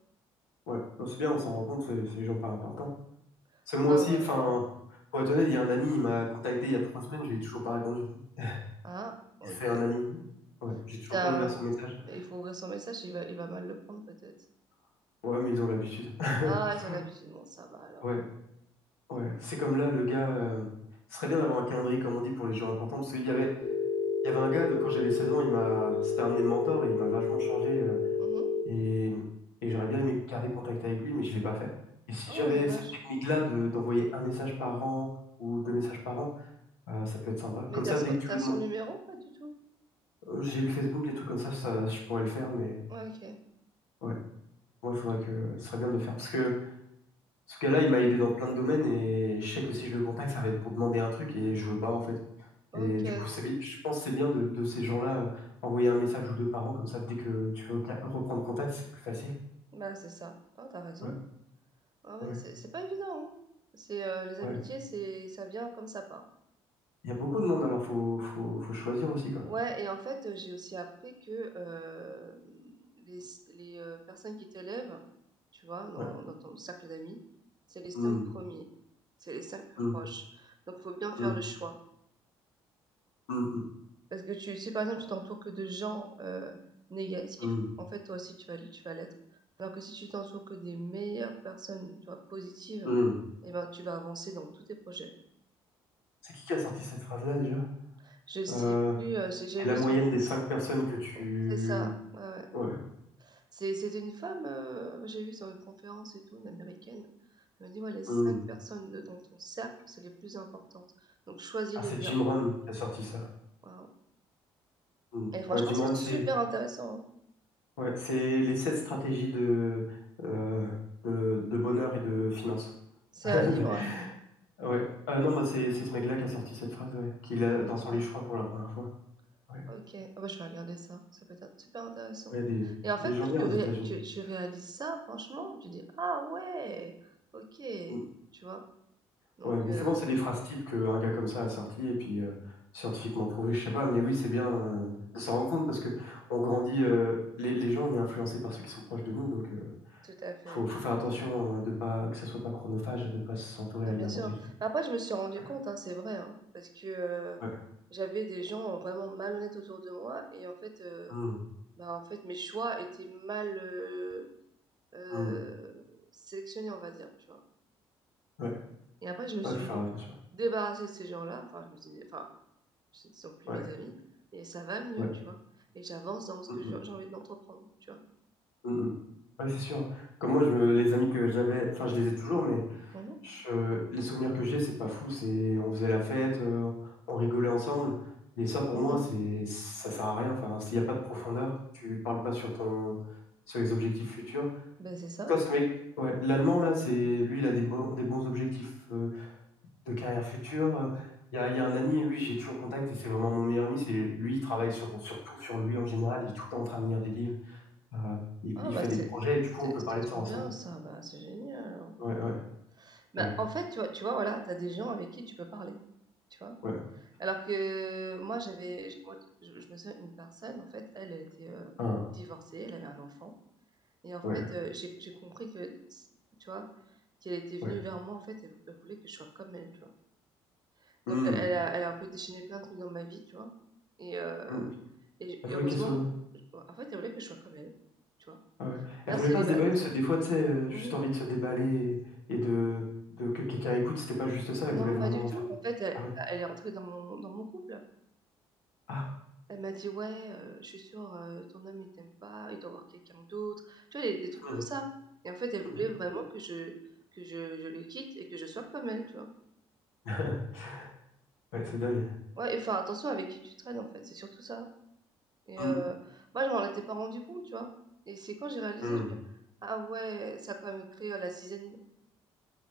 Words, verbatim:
Ouais, non, c'est bien, on s'en rend compte, c'est c'est des gens pas importants. C'est moi Ouais, aussi, ouais. enfin, pour être honnête, il y a un ami, il m'a contacté il y a trois semaines, je lui ai toujours pas répondu. Ah, C'est un OK. ami, ouais, j'ai toujours pas ouvert Tu son message. il faut ouvrir son message, il va il va mal le prendre peut-être. Ouais, mais ils ont l'habitude. Ah, ils ont l'habitude, bon ça va alors. Ouais, ouais, c'est comme là, le gars, heu, ce serait bien d'avoir un calendrier, comme on dit, pour les gens importants, parce qu'il y avait il y avait un gars de quand j'avais seize ans, il m'a c'était un de mes mentors et il m'a vachement changé, heu Mmh mh. et et j'aurais bien aimé garder contact avec lui, mais je l'ai pas fait et si Oh j'avais cette dommage. technique-là de d'envoyer un message par an ou deux messages par an, heu, ça peut être sympa. Mais Comme tu as ça, dès son que tu tu as lui son demandes numéro? Pas du tout? heu, j'ai le Facebook, les trucs comme ça, ça je pourrais le faire, mais Ouais, OK. ouais, moi, il faudrait que ce serait bien de le faire parce que ce gars-là, il m'a aidé dans plein de domaines et je sais que si je le contacte, ça va être pour demander un truc et je veux pas, en fait et du coup, OK. c'est bi je pense c'est bien de de ces gens-là, heu, envoyer un message ou deux par an, comme ça, dès que tu veux ca reprendre contact, c'est plus facile. Bah, c'est ça. Oh, tu as Ouais, raison. Ah ouais, ouais, c'est c'est pas évident, hein. C'est, heu, les ouais. amitiés, c'est ça vient comme ça part. Il y a beaucoup de monde, alors faut faut faut choisir aussi, quoi. Ouais et en fait, heu, j'ai aussi appris que, hem, les c les, heu, personnes qui t'élèvent, tu vois, Ouais. dans dans ton cercle d'amis, c'est les cinq Mmh. premiers. C'est les cinq plus Mmh. proches. Donc faut bien faire Mmh. le choix. Mmh mh. Parce que tu si par exemple tu t'entoures que de gens, heu, négatifs, Mmh. en fait toi aussi tu vas l tu vas l'être. Alors que si tu t'entoures que des meilleures personnes, tu vois, positives Mmh. et ben, tu vas avancer dans tous tes projets. C'est qui qui a sorti cette phrase-là déjà? Je sais Heu, plus, heu, j'ai «Tu j'avais vu la son moyenne des cinq personnes que c'est ça, tu» ouais, ouais. ouais. C'est c'était une femme, heu, j'ai vu sur une conférence et tout, une américaine. Elle m'a dit: «Ouais, les cinq Mmh. personnes de dans ton cercle, c'est les plus importantes, donc Ah, choisis-les c'est bien». Jim Rohn qui a sorti ça. Waouh Mmh. et Ouais, franchement, Jim c'est Rohn, c'est super intéressant, hein. ouais, c'est les sept stratégies de, heu, de de bonheur et de finances. C'est un livre? Ouais. Ah non, bah, c'est c'est ce mec-là qui a sorti cette phrase, ouais, qu'il l'a dans son livre, je crois, pour la première fois. Ouais. OK. Ah bah, je vais regarder ça, ça peut être super intéressant Ouais, des et en fait, des gens bien tu aux ré États-Unis. tu tu réalises ça franchement, tu dis: «Ah ouais! OK», Mmh. tu vois? Donc Ouais, mais c'est bon, heu, c'est des phrases types qu'un gars comme ça a sorti et puis, heu, scientifiquement prouvé, je sais pas, mais oui, c'est bien, heu, de s'en rendre compte parce qu'on grandit, heu, les les gens, on est influencés par ceux qui sont proches de nous, donc heu, tout à fait. faut faut faire attention, heu, de pas que ça soit pas chronophage et de pas s'entourer Ah avec bien sûr. n'importe qui. Après je me suis rendu compte, hein, c'est vrai, hein, parce que, heu, Ouais. j'avais des gens vraiment malhonnêtes autour de moi et en fait, heu, Mmh. bah, en fait mes choix étaient mal, heu Mmh. heu, sélectionnés on va dire, tu vois? Ouais. Et après je me Ouais, faut faire suis attention. débarrassée de ces gens-là, enfin je me suis dé enfin, ce ne sont plus Ouais, mes amis et ça va mieux, ouais. tu vois? Et j'avance dans ce Mmh que je mh. j'ai envie d'entreprendre, tu vois? Mmh mh. Ouais, c'est sûr. Comme moi, je me les amis que j'avais, enfin, je les ai toujours, mais Mmh mh. je les souvenirs que j'ai, c'est pas fou, c'est on faisait la fête, heu, on rigolait ensemble et ça, pour moi, Mmh. c'est ça sert à rien. Enfin, s'il y a pas de profondeur, tu parles pas sur ton sur les objectifs futurs. Beh, c'est ça. Toi, ce mec ouais, l'allemand là, c'est lui, il a des bons des bons objectifs, heu, de carrière future, heu. Il y a il y a un ami, lui, j'ai toujours contact et c'est vraiment mon meilleur ami, c'est lui, il travaille sur sur tout, sur lui en général, il est tout le temps en train de lire des livres, heu, il Ah il bah, fait des c'est projets et du coup, on c'est peut c'est parler de ça trop bien ensemble. ça, bah, c'est génial alors. Ouais, ouais, Bah, ouais, en fait, tu vois tu vois, voilà, tu as des gens avec qui tu peux parler, tu vois? ouais. Alors que moi j'avais j moi je je me souviens une personne en fait, elle, elle était, heu, Hein, divorcée, elle avait un enfant et en ouais, fait, heu, j'ai j'ai compris que s tu vois? Qu'elle était ouais. venue vers moi en fait, elle elle voulait que je sois comme elle, tu vois? Donc elle Mmh. elle a elle a un peu déchaîné plein de trucs dans ma vie, tu vois? Et heu Mmh. et Elle voulait qu'elle heureusement, soit j en fait, elle voulait que je sois comme elle, tu vois? ah ouais. Elle Là, voulait pas c'est se là déballer parce que des fois, tu sais, heu, juste mmh envie de se déballer et et de de que quelqu'un écoute, c'était pas juste ça, elle voulait non, pas du vraiment tout. faire En fait, elle ah ouais? elle est entrée dans mon dans mon couple. Ah! Elle m'a dit: «Ouais, heu, je suis sûre, heu, ton homme il t'aime pas, il doit avoir quelqu'un d'autre». Tu vois, des des trucs comme Mmh. ça et en fait, elle Mmh voulait mh. vraiment que je que je je le quitte et que je sois comme elle, tu vois? Ouais, c'est dingue. Ouais et faire attention avec qui tu traînes, en fait, c'est surtout ça et Mmh. heu, moi, je m'en étais pas rendu compte, tu vois? Et c'est quand j'ai réalisé, je Mmh. fais: «Ah ouais, ça a quand même créé la zizanie».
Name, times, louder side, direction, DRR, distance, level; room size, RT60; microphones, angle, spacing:
voice 1, 0.7-2.9 3.7-4.6 5.1-8.6 9.4-10.2 10.6-11.9 15.2-17.0 18.0-18.2 19.1-20.7 21.1-23.5 24.2-28.0 28.6-29.2 29.6-31.7 32.1-35.1 35.4-36.5 36.9-38.0 38.3-38.5 40.3-42.8 44.0-44.1 44.8-46.7 47.5-52.1 52.7-59.3 61.0-61.1 62.2-62.4 64.4-64.6 67.0-69.4 76.0-76.1 77.9-78.2 79.8-80.0 81.2-81.4 83.3-83.6 87.4-87.6 92.8-93.1 96.2-97.6 98.5-98.9 99.6-101.9 102.5-102.8 108.1-108.4 111.7-113.3 115.1-116.2 117.8-120.7 121.0-122.7 123.2-124.1 124.6-128.9 129.5-129.6 132.3-132.6 133.0-133.9 137.9-138.0 139.4-150.0 150.5-154.1 157.4-157.5 161.1-161.4 165.1-165.3 168.4-168.5 169.4-170.0 173.5-173.7 175.0-175.1 176.6-176.7 178.6-178.9 179.4-183.0 183.2-188.1 188.4-192.9 193.5-194.5 195.3-195.6 196.0-199.3 199.9-207.6 207.9-208.2 208.4-210.4 212.0-212.4 213.2-213.3 216.6-216.8 221.8-222.1 224.2-224.5 227.6-227.7 231.1-231.4 234.5-234.6 235.4-236.1 238.6-242.0 242.3-242.9 243.1-245.3 245.9-246.1 248.9-249.0 254.4-254.6 256.1-256.2 260.0-260.9 261.5-262.1 265.6-265.7 268.8-269.1, left 2 dB, 80° left, -1 dB, 1.5 m, -31 dB
voice 2, 3.9-4.3 8.8-9.1 9.4-9.8 11.1-11.6 12.0-14.3 16.4-18.0 28.2-28.5 32.3-32.9 37.7-38.0 38.3-39.5 42.9-43.4 52.7-53.3 59.7-61.1 62.0-63.3 63.7-66.2 69.5-75.0 75.5-77.2 77.7-78.7 79.2-81.7 84.1-86.6 86.9-87.5 87.8-89.1 89.6-92.9 93.4-95.1 98.0-100.0 101.2-102.5 103.2-107.1 107.6-110.8 111.3-112.2 113.6-113.9 115.3-117.0 123.1-123.9 125.5-125.6 127.6-128.0 129.7-131.0 131.3-132.4 132.6-138.0 138.4-138.6 139.4-140.1 150.0-150.6 151.2-151.3 153.8-157.4 157.9-161.1 161.8-164.3 164.9-167.4 169.0-169.7 170.3-172.3 172.9-173.9 174.3-175.4 175.7-178.0 182.9-183.2 188.7-189.0 194.8-195.3 208.6-209.1 209.6-211.9 212.8-215.8 216.4-216.5 217.2-219.2 219.4-221.7 222.1-223.3 224.0-226.1 226.4-226.7 227.2-229.9 230.8-233.5 234.0-234.7 235.2-236.0 236.5-237.7 238.3-238.4 239.1-239.8 240.7-240.9 244.7-247.8 249.5-252.8 253.1-254.9 255.2-256.7 257.1-259.3 262.4-264.7 265.5-266.0 266.3-267.7 268.1-269.2 269.6-271.8, right 3 dB, 35° right, 7 dB, 1.0 m, -38 dB
Telephone, 23.6-28.6, left 6 dB, 50° left, 2.4 m, -30 dB
7.7 x 4.9 x 3.3 m, 0.75 s
hypercardioid pair, 50°, 13 cm